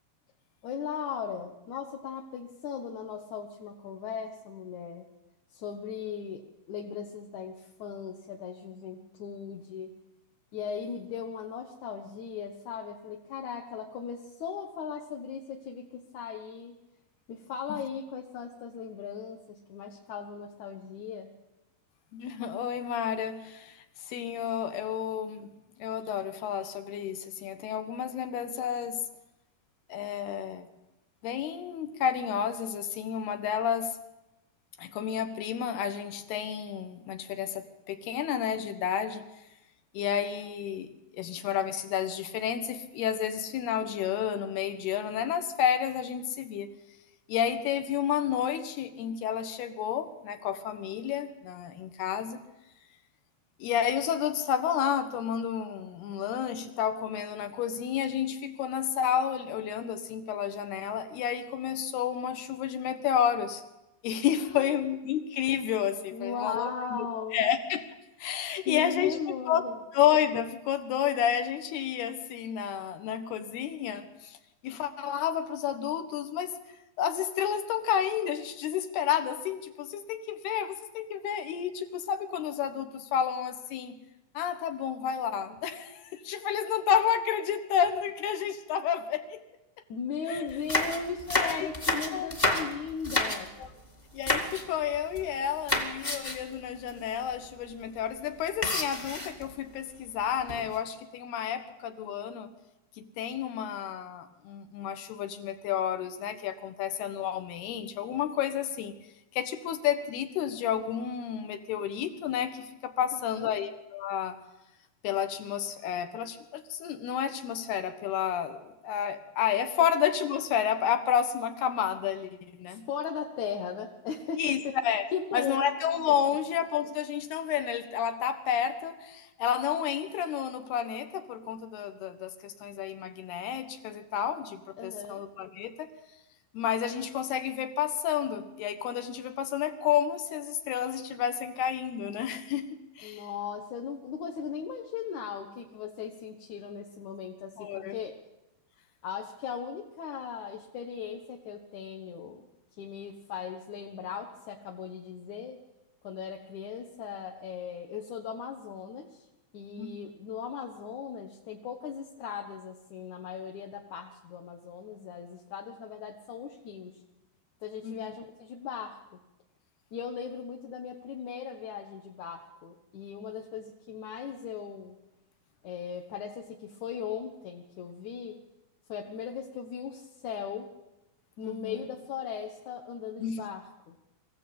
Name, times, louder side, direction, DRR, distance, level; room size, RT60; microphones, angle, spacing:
voice 1, 0.6-5.0 5.5-9.9 10.5-16.7 17.3-21.3 64.3-64.8 66.1-67.4 68.7-69.8 89.9-93.5 113.1-113.5 122.7-124.6 125.1-125.6 134.8-135.2 143.0-148.1 149.0-152.4 152.8-155.6 156.0-159.3 159.5-166.9 167.6-169.0 169.9-174.9 175.6-178.4 178.9-180.7 181.4-184.0, left 7 dB, 60° left, 1 dB, 2.3 m, -38 dB
voice 2, 22.1-29.0 29.9-30.7 31.2-34.0 34.8-39.3 39.9-40.9 41.1-46.7 47.3-52.4 53.6-63.6 64.0-66.7 67.3-67.8 68.2-69.2 69.5-69.6 69.9-74.4 74.6-76.6 77.0-84.0 84.3-89.4 90.3-90.5 91.3-91.7 92.1-92.3 93.6-93.7 94.1-102.5 103.0-109.0 109.4-114.4 115.0-122.8 124.4-125.1 125.3-135.9 136.5-143.3 147.6-148.0 159.8-160.1 167.8-168.0 181.4-181.8 183.2-183.4, left 9 dB, 80° left, 9 dB, 3.4 m, -30 dB
sound 1, 90.5-93.7 94.2-94.7 94.9-95.4 95.7-96.5 96.9-97.0 97.2-97.4 98.6-99.5 100.2-100.8, left 2 dB, 20° left, 1.2 m, -30 dB
24.0 x 15.5 x 8.6 m, 0.97 s
omnidirectional pair, 4.6 m